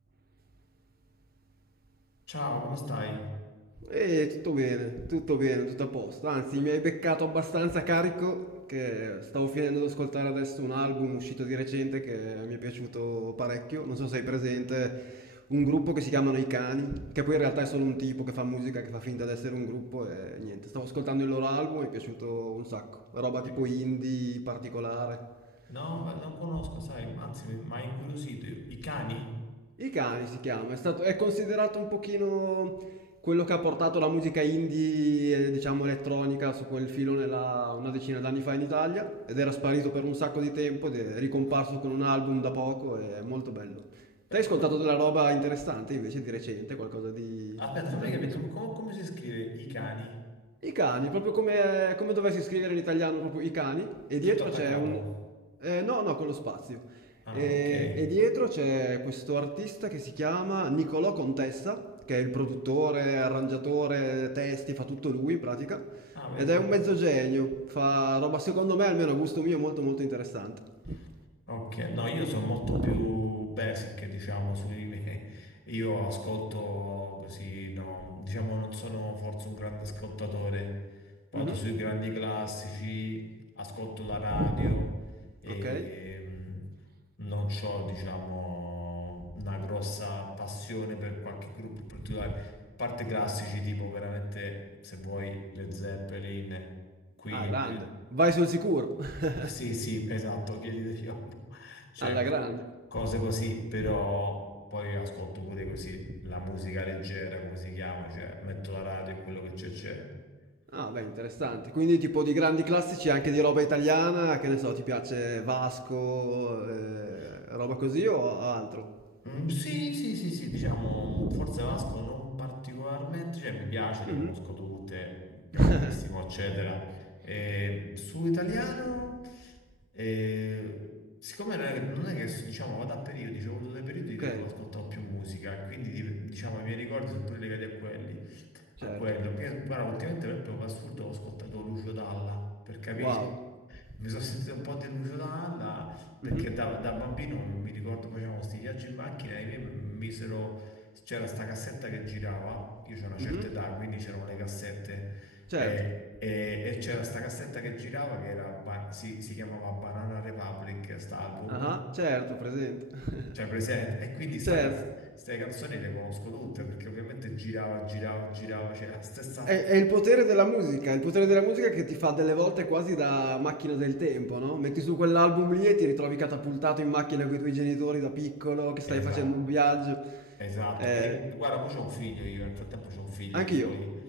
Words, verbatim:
Ciao, come stai? E tutto bene, tutto bene, tutto a posto. Anzi, mi hai beccato abbastanza carico che stavo finendo di ascoltare adesso un album uscito di recente che mi è piaciuto parecchio. Non so se hai presente un gruppo che si chiamano I Cani, che poi in realtà è solo un tipo che fa musica, che fa finta di essere un gruppo e niente. Stavo ascoltando il loro album e mi è piaciuto un sacco. Roba tipo indie particolare. No, ma non conosco, sai, anzi, mi ha incuriosito. I cani? I Cani si chiama, è stato, è considerato un pochino quello che ha portato la musica indie, e, diciamo elettronica, su quel filone là una decina d'anni fa in Italia ed era sparito per un sacco di tempo ed è ricomparso con un album da poco e è molto bello. Te hai ascoltato della roba interessante invece di recente, qualcosa di... Aspetta, fammi capire, come, come si scrive i cani? I Cani, proprio come, come dovessi scrivere in italiano proprio I Cani e Tutto dietro c'è un... attaccato? eh, no, no, con lo spazio. Ah, ok. E, e dietro c'è questo artista che si chiama Nicolò Contessa, che è il produttore, arrangiatore, testi, fa tutto lui in pratica. Ah, Ed è un vedi? mezzo genio, fa roba secondo me, almeno a gusto mio, molto molto interessante. Ok, no, io sono molto più basic, diciamo, sui miei. Io ascolto così, no, diciamo non sono forse un grande ascoltatore, vado sui Mhm. grandi classici, ascolto la radio Ok? e mm, non ho, diciamo, una grossa passione per qualche gruppo particolare. A parte classici tipo veramente, se vuoi, Led Zeppelin, Ah, Queen, grande. quel- Vai sul sicuro. sì, sì, esatto, chiedi di piombo, Alla cioè grande. cose così, però poi ascolto pure così la musica leggera, come si chiama, cioè metto la radio e quello che c'è c'è. Ah, beh, interessante. Quindi tipo di grandi classici anche di roba italiana, che ne so, ti piace Vasco, eh, roba così o altro? Mm, sì, sì, sì, sì, diciamo, forse Vasco non particolarmente, cioè mi piace, le Mhm. conosco tutte, grandissimo, eccetera. E su italiano, eh, siccome non è, non è che diciamo vado a periodi, c'è avuto dei periodi Ok, che ho ascoltato più musica, quindi di- diciamo i miei ricordi sono pure legati a quelli, a certo. quello. Che, guarda, ultimamente per assurdo ho ascoltato Lucio Dalla, per capire. Wow. Mi sono sentito un po' deluso da Anna perché Mhm. da, da bambino mi ricordo facevamo questi viaggi in macchina e i miei mi misero, c'era sta cassetta che girava, io ho una certa età Mhm. quindi c'erano le cassette Certo. e, e- e c'era sta cassetta che girava che era, ba- si, si chiamava Banana Republic, Ah, st'album, certo, presente. cioè presente, e quindi sta, Certo. queste canzoni le conosco tutte perché ovviamente girava, girava, girava, c'era la È, stessa... è il potere della musica, il potere della musica che ti fa delle volte quasi da macchina del tempo, no? Metti su quell'album lì e ti ritrovi catapultato in macchina con i tuoi genitori da piccolo, che stai facendo un Esatto. viaggio. Esatto, e Eh, guarda, poi c'ho un figlio io, nel frattempo c'ho un figlio, quindi anch'io.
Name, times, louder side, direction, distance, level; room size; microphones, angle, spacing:
voice 1, 2.3-3.3 23.4-23.6 25.7-29.3 44.3-44.7 47.6-50.2 54.2-55.1 57.3-58.0 66.1-66.6 70.9-71.1 71.5-80.7 81.3-83.3 83.6-84.9 85.4-86.7 87.2-96.7 97.2-97.8 99.4-102.4 102.9-110.1 111.4-111.5 117.2-117.3 119.2-129.6 129.9-130.9 131.2-138.4 138.8-143.2 143.7-155.9 156.2-161.8 163.3-164.8 165.2-169.5 178.9-179.3 180.4-183.9, left 1 dB, 50° left, 5.2 m, -35 dB
voice 2, 3.9-22.9 23.1-25.2 29.8-32.8 33.2-43.8 44.3-47.6 47.9-48.3 50.6-55.0 55.6-56.8 57.3-65.9 66.4-70.5 70.9-71.0 72.7-73.0 81.3-81.6 84.3-84.9 85.5-85.9 97.3-97.8 98.1-99.6 102.0-102.6 110.7-118.9 120.6-121.8 124.1-124.3 125.5-126.0 134.2-134.4 138.8-139.0 143.0-143.3 146.2-146.5 153.2-153.5 155.5-155.7 161.5-163.4 164.5-164.8 169.5-180.1 180.8-181.2 183.3-183.7, right 2 dB, 45° right, 1.3 m, -28 dB
20.5 x 14.5 x 9.7 m
head